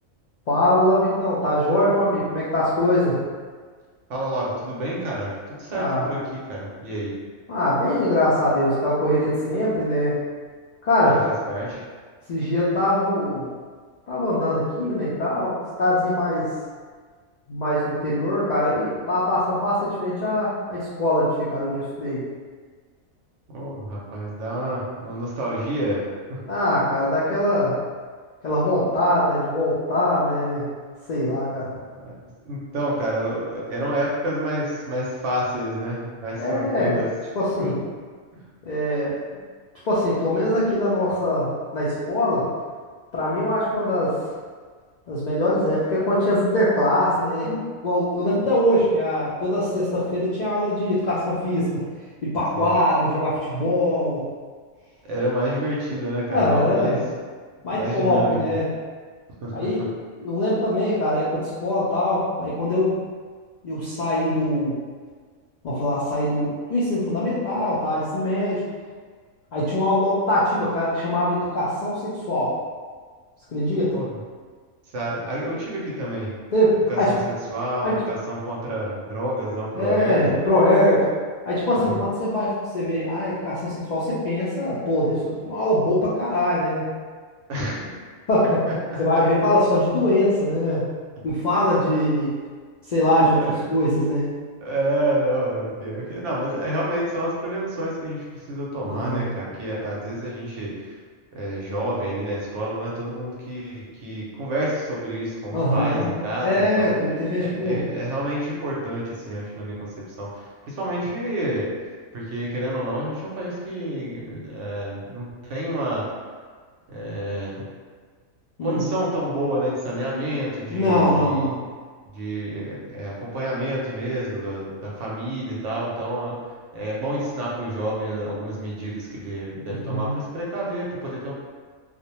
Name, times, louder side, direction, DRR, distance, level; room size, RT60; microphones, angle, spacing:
voice 1, 0.5-3.2 5.7-6.1 7.5-10.1 10.8-11.2 12.3-13.5 14.1-16.5 17.5-22.2 26.5-27.8 28.4-30.6 31.1-31.7 36.3-37.0 37.3-37.8 38.6-39.1 39.8-42.5 43.1-44.2 45.1-51.8 52.2-54.2 56.3-57.0 57.6-58.7 59.5-59.8 60.1-63.0 63.6-64.8 65.6-68.6 69.5-72.6 73.5-73.9 76.5-77.2 77.8-78.0 79.7-81.0 81.5-86.9 88.3-90.8 91.2-92.3 92.9-94.3 98.8-99.3 105.5-106.1 106.4-107.8 118.6-118.8 120.7-121.6 129.6-130.2, left 1 dB, 75° left, -9 dB, 0.4 m, -22 dB
voice 2, 4.1-5.3 5.6-7.1 11.0-11.2 11.5-11.8 23.5-26.4 31.6-32.2 32.4-37.1 52.5-52.7 55.1-57.0 57.7-58.4 59.4-59.9 73.9-74.1 74.9-76.3 76.9-80.3 81.8-82.0 87.5-87.9 88.7-89.2 93.3-93.6 94.6-101.0 101.3-106.9 107.4-111.7 112.1-116.1 116.9-117.6 118.6-121.5 122.1-126.4 126.7-131.3, right 1 dB, 65° right, -4 dB, 0.9 m, -29 dB
2.4 x 2.0 x 2.9 m, 1.5 s
omnidirectional pair, 1.4 m